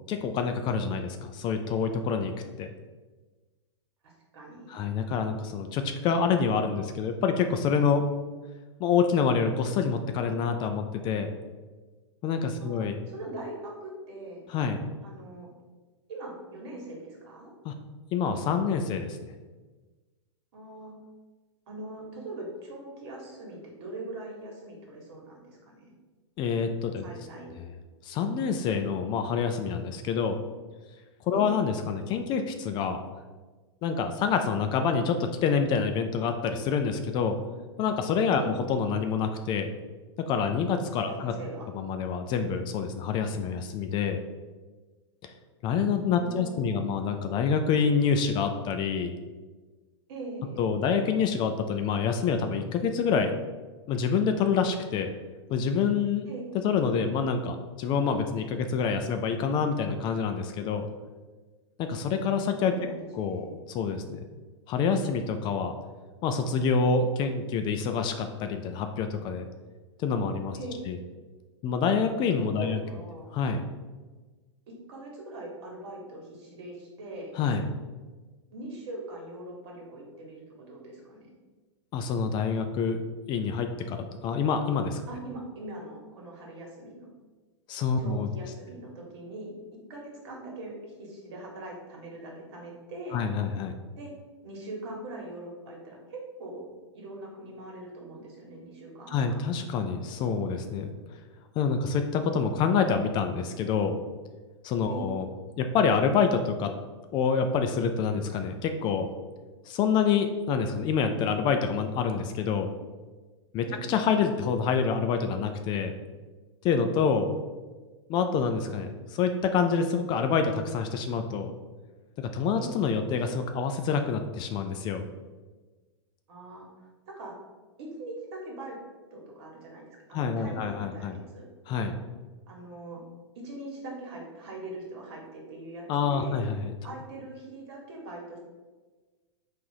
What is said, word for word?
結構お金かかるじゃないですか、そういう遠いところに行くって。確かに。はい、だからなんかその貯蓄があるにはあるんですけど、やっぱり結構それの、ま、大きな割合をごっそり持ってかれるなとは思ってて、ま、なんかすあ、ごいその大学って、はい。あの、今よねん生ですか？あ、今はさんねん生ですね。ああ、あの、例えば長期休みってどれぐらい休み取れそうなんですかね？えっとです最大。ね、さんねん生の、ま、春休みなんですけど、これは何ですかね、研究室が、なんかさんがつの半ばにちょっと来てねみたいなイベントがあったりするんですけど、ま、なんかそれ以外はもうほとんど何もなくて、だからにがつからさんがつの半ばまでは全部そうですね、春休みは休みで、来年の夏休みが、まあ、なんか大学院入試があったり、ええ。あと大学院入試が終わった後に、まあ、休みは多分いっかげつぐらい、ま、自分で取るらしくて、ま、自分ええ。で取るので、ま、なんか、自分は、ま、別にいっかげつぐらい休めばいいかなみたいな感じなんですけど、なんかそれから先は結そうなんです構、ね。そうですね、春休みとかは、ま、卒業研究で忙しかったりみたいな発表とかでってのもありますええ。し、ま、大学院もということ大学院では、はい。いっかげつぐらいアルバイトを必死でして、はい。にしゅうかんヨーロッパ旅行行ってみるとかどうですかね？あ、その大学院に入ってからとあ、今今ですかあ、ね？今今のこの春休みの長期そうです。休みの時に、いっかげつかんだけ必死で働いて貯めるだけ貯めて、はいはいはい。で、にしゅうかんぐらいヨーロッパ行ったら、結構いろんな国回れると思うんですよね、にしゅうかんあっはい、たら。確かにそうですね。でもなんかそういったことも考えてはみたんですけど、そええ、の、やっぱりアルバイトとかをやっぱりするとなんですかね、結構そんなになんですかね、今やってるアルバイトが、ま、あるんですけど、めちゃくちゃ入れるってほど入れるアルバイトではなくて、っていうのと、ま、あとなんですかね、そういった感じですごくアルバイトをたくさんしてしまうと、なんか友達との予定がすごく合わせづらくなってしまうんですよ。ああ、なんかいちにちだけバイトとかあるじゃないですか。あの、はいはいはいタイムリミットあはいはい。るやつ。はい。あの、いちにちだけ入って入れる人は入ってっていうやああ、はいつで、はいはい。た空いてる日だけバイト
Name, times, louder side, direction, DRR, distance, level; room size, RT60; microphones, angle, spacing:
voice 1, 0.1-2.3 2.6-2.7 4.7-8.0 8.8-11.3 12.2-13.0 14.5-14.8 17.7-17.8 18.1-19.2 26.4-27.1 28.0-30.4 31.3-33.0 33.8-37.4 37.8-39.7 40.3-41.3 41.7-44.2 45.2-45.3 45.6-49.1 50.6-53.3 53.9-55.1 55.5-56.3 56.6-60.9 61.8-62.7 63.1-64.2 64.7-65.7 66.2-69.5 70.0-70.6 70.9-71.0 71.6-72.8 73.3-73.6 77.4-77.6 81.9-83.0 83.3-85.0 87.7-88.3 93.1-93.7 99.1-100.9 101.6-103.9 104.6-105.3 105.6-106.7 107.1-109.1 109.7-112.7 113.5-115.9 116.6-117.3 118.1-121.5 122.2-125.0 130.1-131.2 131.7-132.0 135.9-136.7, left 6 dB, 30° left, 6 dB, 0.3 m, -27 dB
voice 2, 4.0-4.8 12.6-14.4 15.0-15.5 16.1-17.5 20.5-20.9 21.7-25.9 27.0-27.5 31.3-31.5 38.4-38.6 41.0-41.7 46.1-46.9 50.1-50.6 56.3-56.4 62.7-63.5 70.5-70.9 72.6-73.3 74.7-77.3 78.5-81.3 85.1-87.2 88.0-89.5 89.9-93.2 94.0-94.1 94.4-96.7 96.9-99.4 104.9-105.1 113.6-113.9 122.5-122.7 126.3-127.3 127.8-128.8 129.1-131.4 132.5-133.0 133.3-136.4 136.8-138.4, right 2 dB, 60° right, -1 dB, 1.5 m, -42 dB
3.8 x 2.5 x 4.6 m, 1.3 s
hypercardioid pair, 115°, 15 cm